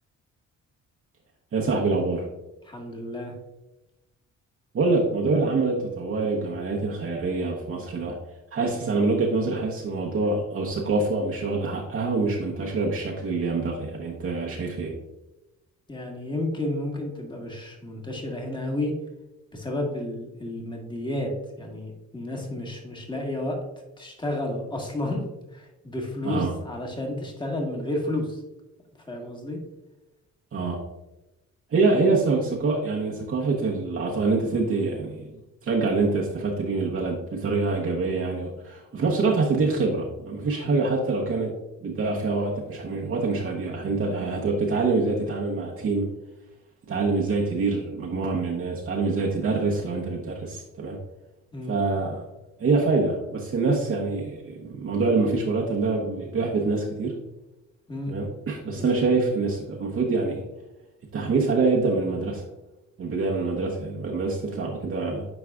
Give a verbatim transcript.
يا صاحبي الأخبار. الحمد لله. بقول لك موضوع العمل التطوعي والجمعيات الخيرية في مصر ده، حاسس أنا من وجهة نظري حاسس الموضوع أو الثقافة مش واخدة حقها ومش منتشرة بالشكل اللي ينبغي، يعني أنت شايف إيه؟ يعني يمكن ممكن تبقى مش منتشرة هنا أوي بسبب ال- الماديات. يعني الناس مش مش لاقية وقت تشتغل أصلا بفلوس آه. علشان تشتغل من غير فلوس. فاهم قصدي؟ آه. هي هي ثقافة، يعني ثقافة العطاء إن أنت تدي، يعني ترجع اللي أنت استفدت بيه من البلد بطريقة إيجابية يعني. وفي نفس الوقت هتديك خبرة، مفيش حاجة حتى لو كانت بتضيع فيها وقتك مش وقتك مش هيضيع. أنت هتبقى بتتعلم إزاي تتعامل مع تيم، تتعلم ازاي تدير مجموعة من الناس، تتعلم ازاي تدرس لو انت بتدرس. تمام. مم. فهي فايدة، بس الناس يعني موضوع اللي مفيش مرتب ده بيحبط ناس كتير. مم. تمام. بس انا شايف ان المفروض يعني التحميس عليها يبدأ من المدرسة، من البداية من المدرسة، يعني المدرسة تطلع كده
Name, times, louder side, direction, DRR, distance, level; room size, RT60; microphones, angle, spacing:
voice 1, 1.5-2.2 4.7-8.2 8.5-14.9 26.2-26.5 30.5-30.8 31.7-35.3 35.6-41.5 41.8-46.1 46.9-51.0 51.7-52.2 52.6-57.2 58.1-60.4 61.1-62.5 63.0-65.3, right 3 dB, 50° right, -2 dB, 1.1 m, -25 dB
voice 2, 2.6-3.3 15.9-18.9 19.5-21.3 21.6-23.6 24.0-25.2 25.5-28.4 29.1-29.6 31.9-32.0 40.6-40.8 51.5-51.8 57.9-58.2 58.7-59.0, left 1 dB, 15° left, 1 dB, 1.7 m, -31 dB
9.6 x 4.0 x 2.4 m, 0.98 s
cardioid pair, 90°, 30 cm